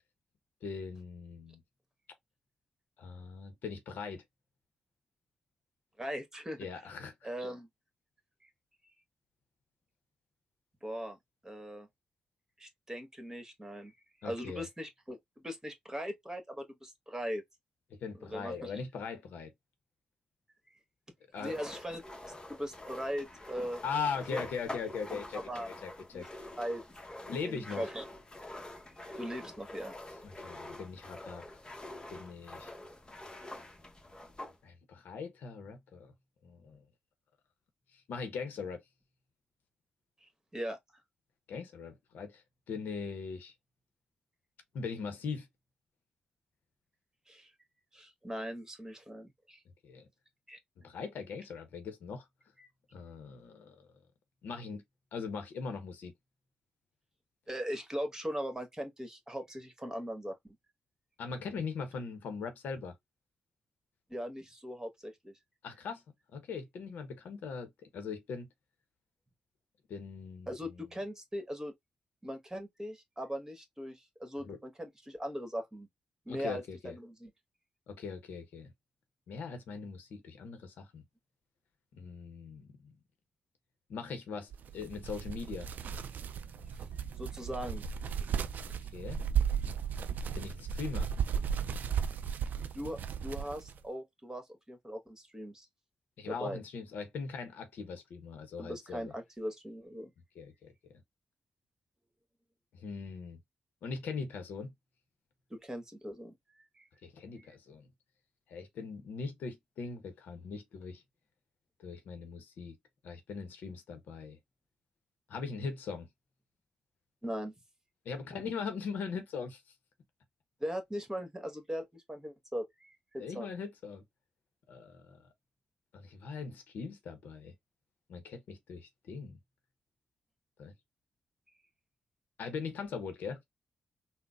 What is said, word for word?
Bin äh, bin ich bereit? Bereit? Ja. ähm, boah, äh, ich denke nicht, nein. Also okay. du bist nicht du bist nicht breit, breit, aber du bist breit. Ich bin breit, aber nicht bereit, breit. Nee, also ich meine, du bist bereit. Äh, ah, okay, okay, okay, okay, okay. Check, check, check, check, check. Lebe ich noch? Du lebst noch, ja. Okay, bin ich Rapper? Bin ich ein breiter Rapper? Mach ich Gangster-Rap? Ja. Gangster-Rap, breit. Bin ich... Bin ich massiv? Nein, bist du nicht, nein. Okay. Ein breiter Gangster-Rap, wer gibt's noch? Äh, mach ich, also mach ich immer noch Musik? Äh, ich glaube schon, aber man kennt dich hauptsächlich von anderen Sachen. Aber man kennt mich nicht mal von, vom Rap selber? Ja, nicht so hauptsächlich. Ach krass, okay, ich bin nicht mal ein bekannter, also ich bin, bin... Also du kennst dich, also man kennt dich, aber nicht durch, also man kennt dich durch andere Sachen, mehr okay, als okay, durch okay. deine Musik. Okay, okay, okay. Mehr als meine Musik, durch andere Sachen. Hm. Mache ich was äh, mit Social Media? Sozusagen. Okay. Bin ich Streamer? Du, du hast auch, du warst auf jeden Fall auch in Streams. Ich war dabei. Auch in Streams, aber ich bin kein aktiver Streamer. Also du bist kein so, aktiver Streamer. Also. Okay, okay, okay. Hm. Und ich kenne die Person? Du kennst die Person. Okay, ich kenne die Person. Hey, ich bin nicht durch Ding bekannt, nicht durch, durch meine Musik. Aber ich bin in Streams dabei. Habe ich einen Hitsong? Nein. Ich habe keinen, nicht mal, nicht mal einen Hitsong. Der hat nicht mal, also der hat nicht mal einen Hitsong. Hitsong. Nicht mal einen Hitsong. Äh, und ich war in Streams dabei. Man kennt mich durch Ding. Ah, ich bin nicht Tanzverbot, gell?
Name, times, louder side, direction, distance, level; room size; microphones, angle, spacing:
voice 1, 0.6-1.6 3.0-4.2 6.6-7.1 14.2-14.7 17.9-19.5 21.3-21.6 23.8-26.3 27.3-27.9 30.2-31.5 32.1-32.7 34.6-36.1 36.4-36.8 37.9-38.8 41.5-42.4 42.7-43.5 44.7-45.5 49.8-50.1 50.8-52.2 52.9-53.8 54.4-54.8 55.1-56.1 61.2-62.9 65.6-66.0 66.3-68.5 69.9-70.5 74.5-74.6 76.3-77.0 77.9-78.7 79.3-81.0 81.9-82.9 83.9-85.7 88.9-89.2 90.4-91.1 96.2-99.1 100.4-101.0 102.7-103.4 103.8-104.7 107.0-107.9 108.5-111.0 111.8-112.8 113.0-114.4 115.3-116.1 118.0-119.6 123.2-124.0 124.7-125.2 125.9-127.5 128.1-129.4 130.6-130.7 132.4-133.4, left 5 dB, 85° left, 0.7 m, -40 dB
voice 2, 6.0-6.7 7.2-7.7 8.4-8.5 10.8-11.2 11.4-11.9 12.6-13.9 14.2-17.4 18.2-18.7 21.4-22.0 22.5-23.8 24.3-24.4 25.3-25.7 26.1-26.3 26.6-26.8 27.4-28.0 28.7-29.9 40.2-41.0 47.3-47.5 47.9-49.6 50.5-50.6 52.6-52.7 57.5-60.6 64.1-65.3 70.5-71.7 72.2-75.9 76.2-77.3 87.2-87.8 92.7-95.7 96.2-96.6 98.6-100.1 105.5-106.3 106.8-106.9 107.4-107.5 117.2-117.5 120.6-123.5, equal, 15° right, 1.4 m, -40 dB
sound 1, 21.4-34.6, left 1 dB, 25° left, 0.9 m, -46 dB
sound 2, 84.5-93.8, right 7 dB, 75° right, 0.3 m, -35 dB
3.8 x 2.1 x 2.4 m
supercardioid pair, 50°, 3 cm